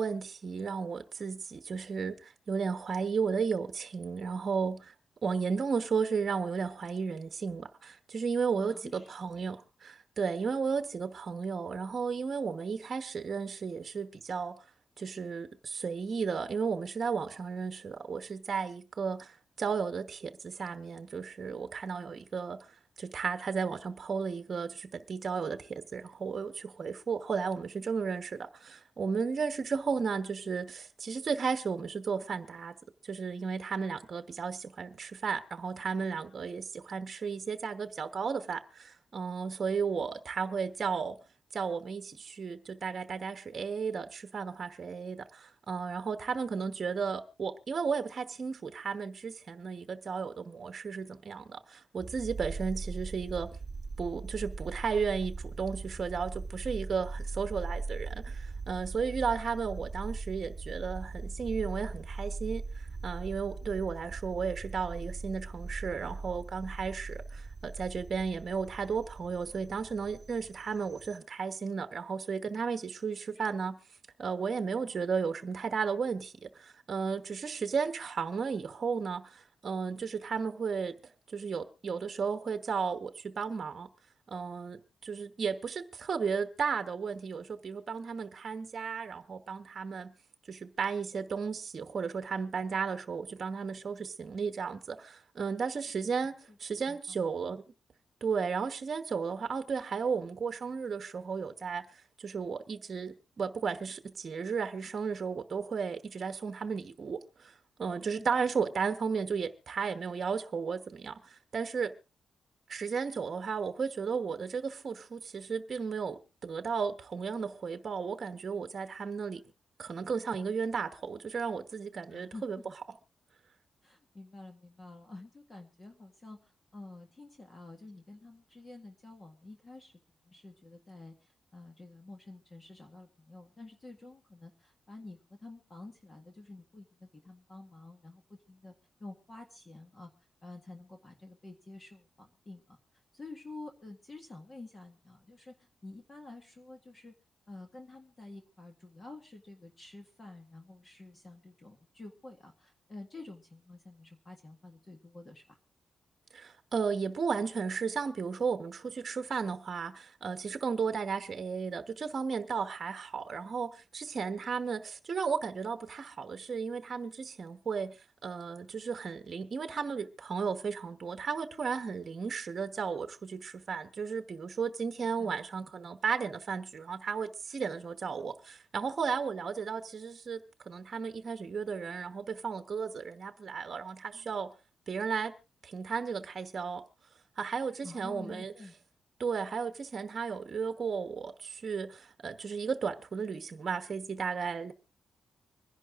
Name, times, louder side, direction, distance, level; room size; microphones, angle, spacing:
voice 1, 0.0-4.9 5.2-14.6 15.0-32.7 33.0-41.2 41.5-53.6 54.0-73.8 74.2-81.0 81.3-83.9 84.3-90.1 90.5-97.6 98.2-111.9 112.7-119.4 119.8-122.6 156.3-168.0 168.2-184.5 184.9-185.3 185.6-186.8 187.4-188.5 189.2-194.7, right 5 dB, 45° right, 1.1 m, -34 dB
voice 2, 8.5-9.1 73.4-73.5 96.5-97.2 108.1-108.3 122.1-122.4 123.8-129.9 130.2-138.7 139.0-140.1 140.4-142.8 143.1-147.1 147.5-155.6 175.0-175.3 184.1-184.3 187.8-188.7, left 2 dB, 30° left, 1.7 m, -49 dB
sound 1, 52.0-71.2, right 3 dB, 25° right, 1.4 m, -40 dB
25.5 x 11.0 x 2.5 m
wide cardioid pair, 125°, 0 cm